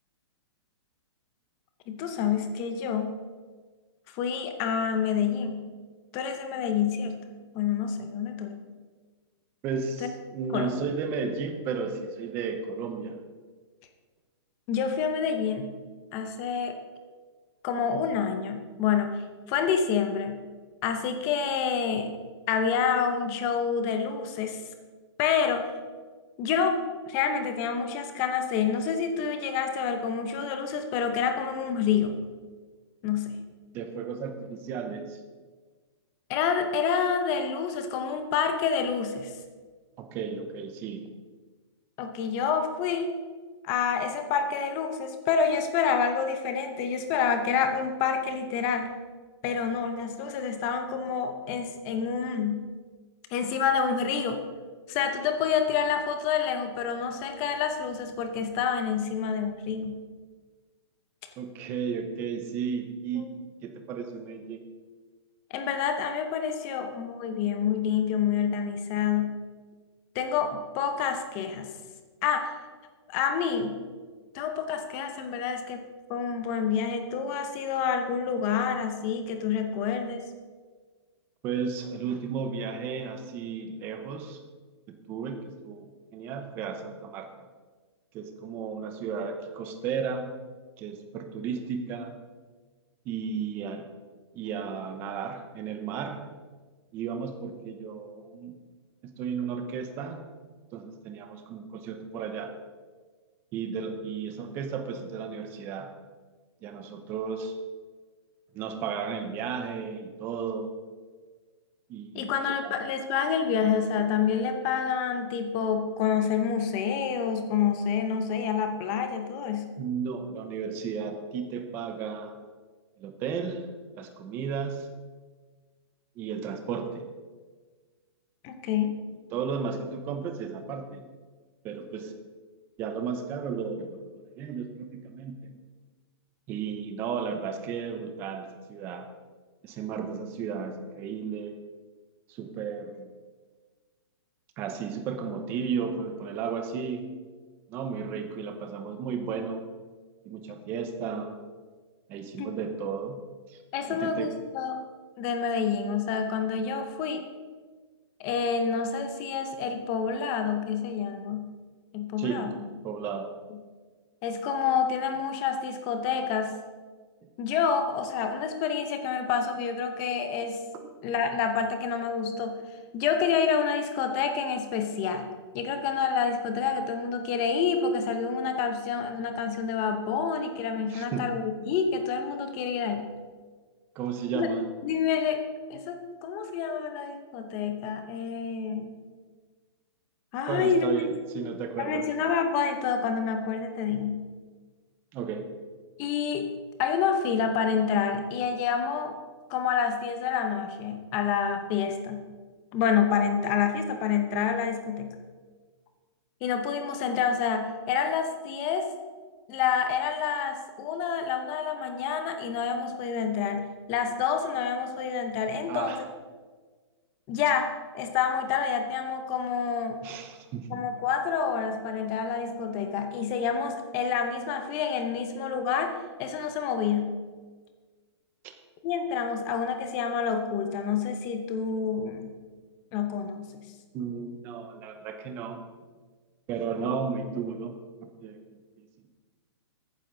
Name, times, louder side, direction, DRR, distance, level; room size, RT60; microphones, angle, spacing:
voice 1, 1.9-3.2 4.1-5.7 6.1-7.2 7.5-8.7 10.5-10.8 14.7-15.7 16.1-16.8 17.6-19.1 19.5-20.4 20.8-22.1 22.5-24.6 25.2-25.7 26.4-32.2 33.0-33.4 36.3-39.3 42.0-43.1 43.6-48.9 49.4-52.7 53.3-54.4 54.9-60.0 63.1-63.3 65.5-69.4 70.1-71.7 72.2-72.6 73.1-73.8 74.3-80.3 112.1-119.7 128.4-129.0 152.4-152.5 153.7-154.8 155.2-157.2 158.2-161.5 161.9-162.7 164.2-166.5 167.4-170.6 171.0-172.6 172.9-175.3 175.5-183.0 184.3-184.5 184.8-185.4 185.7-189.0 190.3-191.4 191.8-194.2 196.0-196.5 196.8-199.2 199.5-202.3 202.7-205.1 206.4-208.9 209.5-215.9 217.3-220.0 220.7-227.2 228.8-232.4 232.9-233.6, left 7 dB, 20° left, 7 dB, 0.8 m, -28 dB
voice 2, 9.6-13.2 33.7-35.2 40.0-41.1 61.4-63.3 63.6-64.6 81.4-84.4 84.9-87.3 88.1-90.3 90.8-92.1 93.1-93.9 94.3-96.2 96.9-98.5 99.0-100.2 100.7-102.5 103.5-105.9 106.6-107.5 108.5-110.7 111.9-112.7 119.8-122.3 123.0-123.7 124.0-124.9 126.2-127.0 129.3-131.0 131.6-132.1 132.8-134.0 134.4-135.4 136.5-139.1 139.6-141.5 142.3-143.1 144.6-147.1 147.7-149.6 150.3-151.4 152.1-153.2 153.5-153.6 153.8-154.3 162.2-163.3 180.9-181.3 184.0-184.6 190.5-192.1 195.1-195.4 215.7-216.0 220.0-220.8 233.9-235.6 236.5-237.7 238.0-238.4, right 6 dB, 15° right, 7 dB, 0.7 m, -34 dB
14.0 x 9.3 x 3.9 m, 1.4 s
hypercardioid pair, 175°, 14 cm